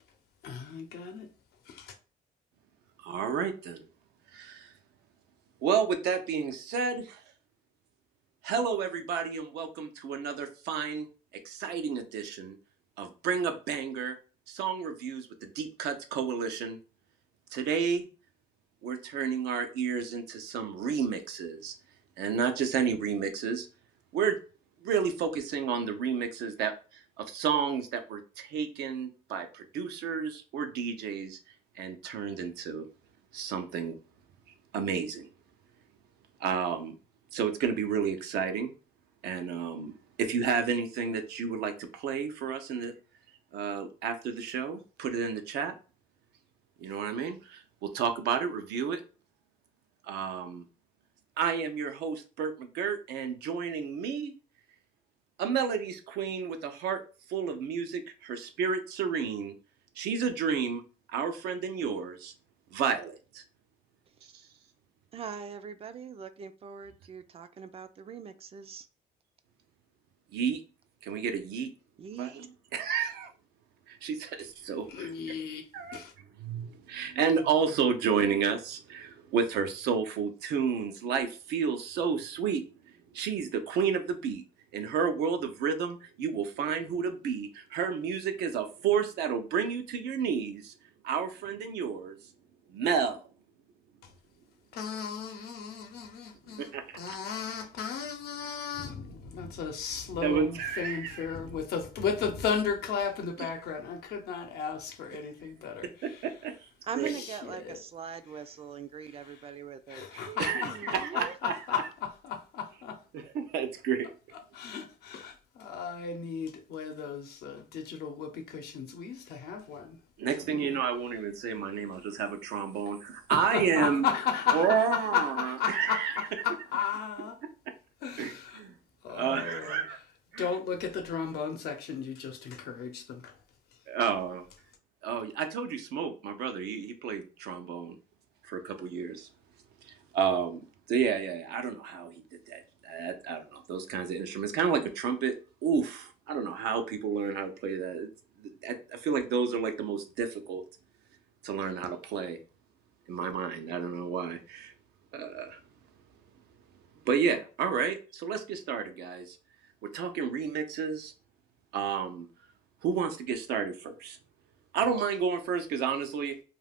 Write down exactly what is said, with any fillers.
I got it. All right then. Well, with that being said, hello everybody and welcome to another fine, exciting edition of Bring a Banger Song Reviews with the Deep Cuts Coalition. Today, we're turning our ears into some remixes, and not just any remixes. We're really focusing on the remixes that of songs that were taken by producers or D Js and turned into something amazing. Um, so it's going to be really exciting. And um, if you have anything that you would like to play for us in the uh, after the show, put it in the chat. You know what I mean? We'll talk about it, review it. Um, I am your host, Bert McGirt, and joining me, a melodies queen with a heart full of music, her spirit serene. She's a dream, our friend and yours, Violet. Hi, everybody. Looking forward to talking about the remixes. Yeet. Can we get a yeet? Yeet. She said it so yeet. And also joining us with her soulful tunes, life feels so sweet. She's the queen of the beat. In her world of rhythm, you will find who to be. Her music is a force that'll bring you to your knees. Our friend and yours, Mel. That's a slow that was... fanfare with a with a thunderclap in the background. I could not ask for anything better. I'm gonna get like a slide whistle and greet everybody with it. That's great. I need one of those uh, digital whoopee cushions. We used to have one. Next thing you know, I won't even say my name. I'll just have a trombone. I am. uh, Don't look at the trombone section. You just encourage them. Oh, oh! I told you, Smoke, my brother. He he played trombone for a couple years. Um. So yeah, yeah, yeah. I don't know how he did that. I, I don't know. Those kinds of instruments, kind of like a trumpet. Oof. I don't know how people learn how to play that. It's, I, I feel like those are like the most difficult to learn how to play in my mind. I don't know why. Uh, but yeah, all right. So let's get started, guys. We're talking remixes. Um, who wants to get started first? I don't mind going first because honestly,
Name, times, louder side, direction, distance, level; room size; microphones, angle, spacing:
voice 1, 0.4-1.3 1.6-2.0 74.8-76.1 94.0-94.1 94.7-106.3 107.1-107.8 109.2-109.5 109.9-113.0 114.5-120.0 120.4-120.8 123.3-127.4 128.0-128.6 129.0-129.8 130.4-133.4, left 7 dB, 75° left, 0.7 m, -35 dB
voice 2, 3.0-3.8 4.3-4.7 5.6-7.2 8.4-11.1 11.4-12.6 13.0-14.2 14.5-16.8 17.5-18.1 18.8-21.7 22.2-23.7 24.1-24.4 24.8-31.4 31.8-32.9 33.3-33.9 34.7-35.3 36.4-37.0 37.3-38.7 39.2-42.9 43.5-45.7 46.8-49.0 50.0-50.6 51.4-54.3 55.4-57.0 57.3-59.5 60.0-60.8 61.1-62.3 62.7-63.4 64.2-64.3 70.3-70.6 71.0-71.7 72.2-72.5 72.7-73.3 73.9-75.1 75.7-76.0 76.4-82.6 83.1-84.4 84.7-90.7 91.0-92.2 92.7-93.2 96.7-97.0 100.2-101.3 106.0-106.5 107.0-107.1 110.4-111.5 113.1-114.1 120.2-124.1 124.5-126.1 128.2-128.7 129.1-130.0 130.3-130.5 133.9-134.5 135.0-138.0 138.4-139.3 139.8-145.3 145.6-148.1 148.4-150.6 151.4-152.4 153.1-154.7 155.1-155.6 157.0-159.4 159.8-161.1 161.7-162.3 162.8-164.2 164.7-166.4, right 6 dB, 85° right, 0.6 m, -31 dB
voice 3, 65.1-68.9 72.0-72.3 106.8-111.4, right 7 dB, 35° right, 0.4 m, -41 dB
2.5 x 2.4 x 3.4 m
cardioid pair, 105°, 16 cm